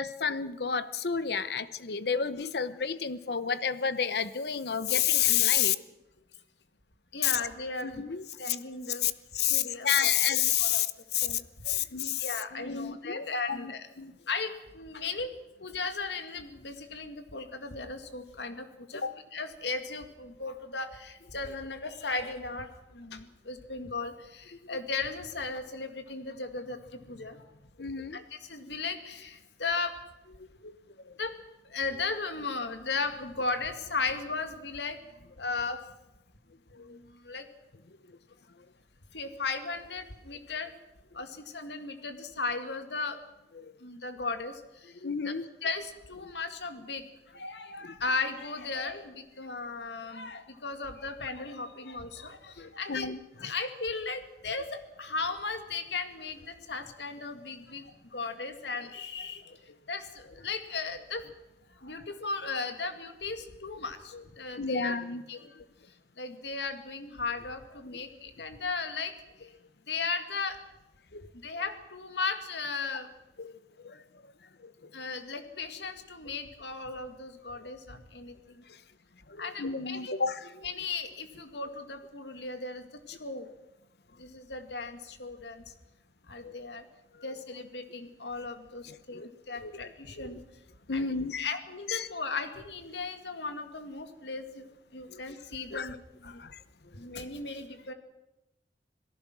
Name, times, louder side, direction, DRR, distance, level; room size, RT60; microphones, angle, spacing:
voice 1, 0.0-5.8 7.2-7.4 7.8-8.6 9.0-10.9 11.1-12.2 12.5-13.7 14.0-14.1 19.0-19.2 27.8-28.2 30.6-30.8 31.0-31.1 36.7-37.0 43.6-43.7 45.0-45.5 46.2-46.3 47.8-47.9 52.6-53.5 64.1-64.2 64.5-65.2 65.6-65.7 71.1-71.3 73.4-73.5 73.8-74.0 74.6-74.9 78.7-78.8 79.3-80.5 86.4-86.5 87.1-87.2 89.1-89.3 89.6-89.7 90.3-90.4 90.9-91.5 91.9-92.1 95.1-95.2 95.7-95.9 96.2-96.6, left 8 dB, 70° left, 15 dB, 0.8 m, -30 dB
voice 2, 7.1-8.0 8.4-9.1 9.4-10.1 10.6-10.8 11.2-11.4 12.2-13.9 14.3-15.3 15.6-19.0 19.3-27.5 28.1-29.9 31.2-31.3 31.6-35.0 35.4-35.8 36.8-37.5 39.1-40.7 41.1-43.2 43.8-45.3 45.6-53.1 53.4-59.6 59.9-61.3 61.7-65.0 65.3-65.5 66.2-69.5 69.9-70.6 71.4-73.1 74.9-78.6 79.4-80.1 80.6-83.5 84.2-85.7 86.3-86.8 87.2-90.4 90.9-91.0 91.4-94.7 94.9-96.0 96.2-96.4 96.9-97.9, left 4 dB, 85° left, 8 dB, 2.2 m, -36 dB
27.0 x 18.0 x 6.2 m, 0.95 s
head